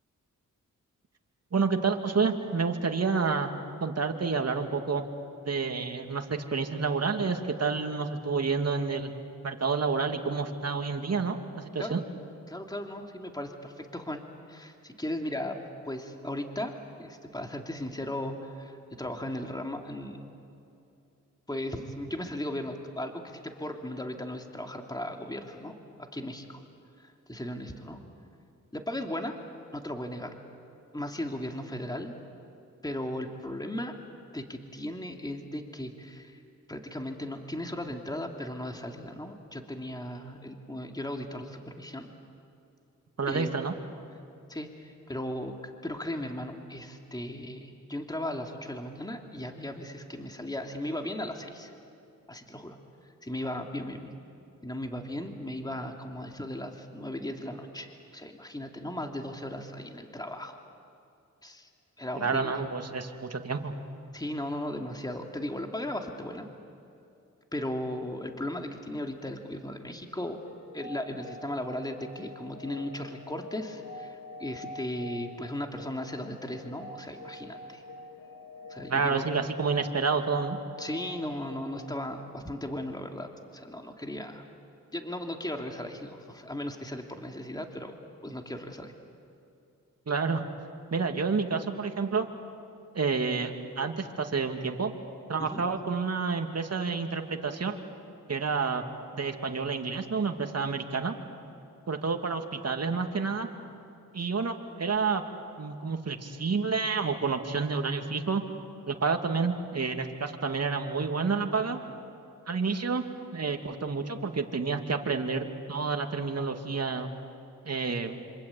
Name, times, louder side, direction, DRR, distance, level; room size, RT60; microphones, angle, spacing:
voice 1, 1.5-3.5 3.8-5.0 5.4-9.1 9.4-12.0 43.2-43.7 62.2-63.7 78.9-80.6 90.1-90.4 90.9-92.3 92.9-94.9 95.3-97.8 98.3-98.8 99.1-101.1 101.9-103.5 104.1-105.2 105.6-108.4 108.9-111.8 112.5-113.0 113.3-117.1 117.7-118.2, right 4 dB, 50° right, 5 dB, 2.5 m, -29 dB
voice 2, 12.5-14.2 14.5-15.6 15.9-20.2 21.5-25.7 26.0-26.6 27.0-28.0 28.7-29.3 29.7-30.3 30.9-32.1 32.8-33.9 34.3-36.4 36.7-42.1 43.3-43.5 44.5-45.5 45.8-51.7 52.3-52.8 53.0-54.1 54.6-60.6 61.4-61.7 62.0-62.5 64.1-66.5 67.5-70.4 70.7-77.8 78.7-79.2 80.8-84.5 84.9-88.0 88.2-88.9 95.4-95.6, left 1 dB, 10° left, 3 dB, 2.8 m, -36 dB
sound 1, 70.4-83.2, left 2 dB, 80° left, 2.3 m, -46 dB
26.5 x 26.0 x 8.5 m, 2.6 s
cardioid pair, 55°, 33 cm